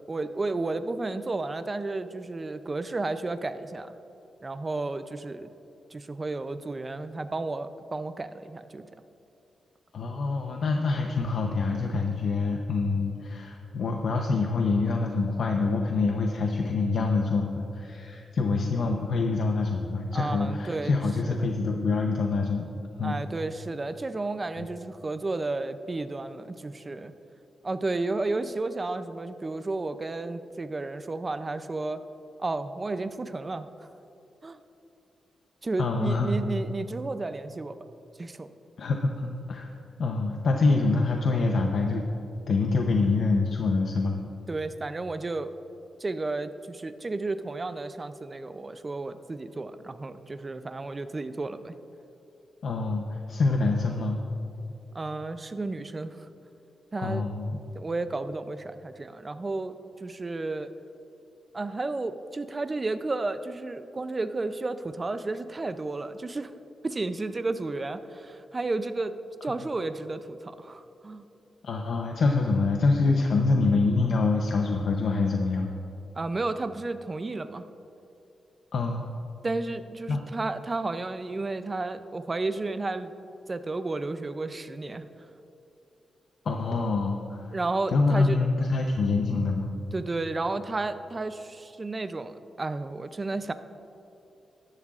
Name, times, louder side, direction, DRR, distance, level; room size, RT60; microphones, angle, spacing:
voice 1, 0.0-3.9 4.4-5.5 5.9-8.9 20.1-21.0 21.2-21.5 23.0-27.1 27.6-32.0 32.4-33.7 34.4-34.6 35.6-37.8 38.2-38.5 44.5-45.5 46.0-51.7 54.9-56.3 56.9-57.2 57.7-59.7 60.0-60.7 61.5-66.5 66.8-69.1 69.4-71.3 76.2-77.6 79.4-83.1 83.5-85.0 87.5-88.4 89.9-93.5, right 3 dB, 25° right, 10 dB, 0.4 m, -32 dB
voice 2, 9.9-22.7 23.0-23.2 24.6-24.7 35.8-36.4 38.8-39.7 40.0-42.0 42.5-44.2 52.6-54.2 57.0-57.5 71.6-75.7 78.7-79.0 80.1-80.2 86.4-87.4 87.9-89.7, left 3 dB, 60° left, 2 dB, 0.7 m, -25 dB
20.5 x 11.0 x 2.4 m, 2.9 s
wide cardioid pair, 155°, 0 cm